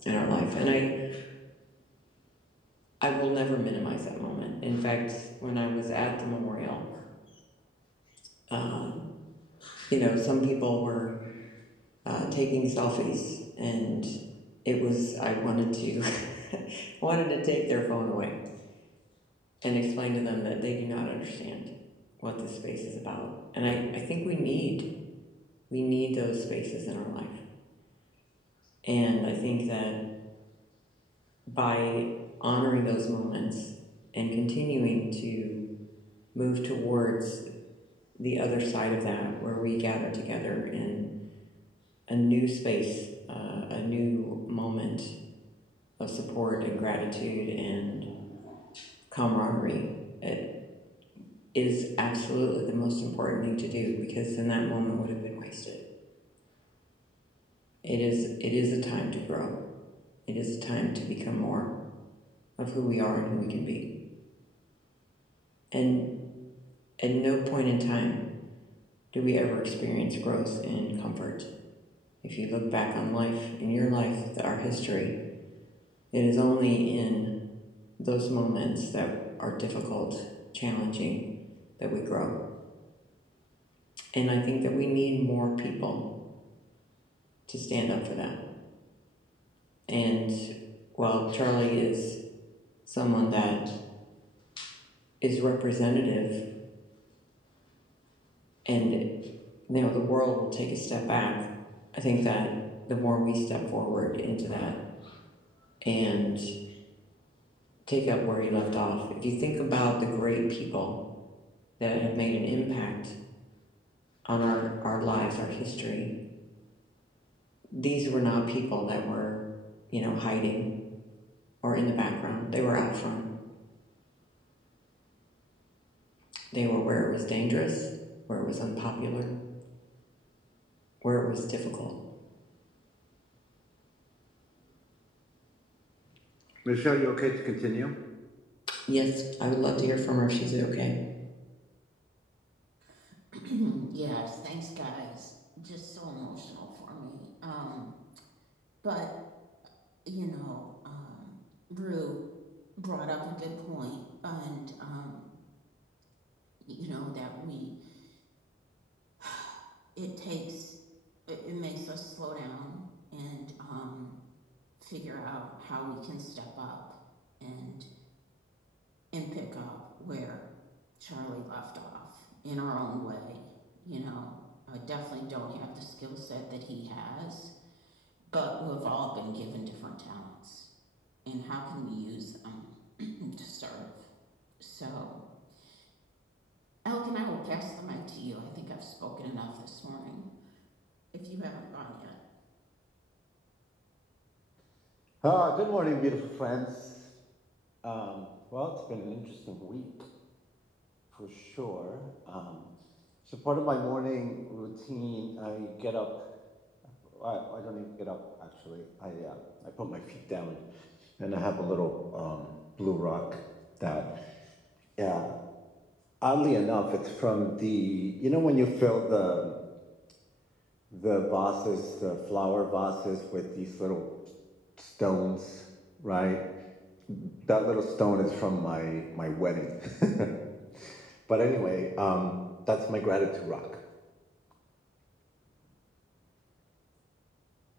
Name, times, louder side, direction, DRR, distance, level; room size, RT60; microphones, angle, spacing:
voice 1, 0.0-1.3 3.0-6.9 8.5-9.1 9.6-11.5 12.0-14.2 14.6-18.3 19.6-21.6 22.2-24.9 25.7-27.3 28.8-30.0 31.6-32.1 32.4-33.7 34.1-35.6 36.3-37.4 38.2-41.1 42.1-45.1 46.0-49.9 50.2-50.4 51.5-55.8 57.8-59.5 60.3-61.7 62.6-63.8 65.7-66.1 67.0-68.2 69.1-71.3 72.2-75.1 76.1-77.3 78.0-80.3 80.5-81.2 81.8-82.3 84.1-86.0 87.5-88.4 89.9-90.5 91.0-92.2 92.9-93.8 94.6-94.8 95.2-96.4 98.6-99.1 99.7-101.5 101.9-102.5 102.9-104.8 105.0-105.2 105.8-106.8 107.9-110.9 111.8-113.1 114.3-116.1 117.7-119.4 119.9-120.7 121.6-123.2 126.3-127.9 128.3-129.3 131.0-132.0 138.7-141.0, equal, 30° left, 1 dB, 1.4 m, -29 dB
voice 2, 136.7-137.9 195.2-196.9 197.8-199.9 201.1-202.6 203.3-206.1 207.2-209.4 209.8-210.0 210.3-210.8 211.2-212.5 212.8-213.4 213.8-214.4 215.0-215.4 216.2-219.6 220.9-224.1 224.8-225.7 226.0-226.4 227.1-230.3 230.7-232.4 232.7-233.7, equal, 5° left, 2 dB, 0.6 m, -30 dB
voice 3, 142.8-147.9 148.8-149.1 150.1-151.3 151.7-152.2 152.8-155.2 156.7-158.2 159.2-160.7 161.3-162.9 163.1-164.2 164.8-167.0 167.4-167.8 169.1-170.4 171.0-173.5 173.8-174.4 174.7-178.0 178.3-180.7 181.3-184.1 184.6-185.2 185.5-185.8 186.8-190.3 191.1-192.1, right 2 dB, 75° right, -1 dB, 0.8 m, -39 dB
8.5 x 4.7 x 7.2 m, 1.2 s
head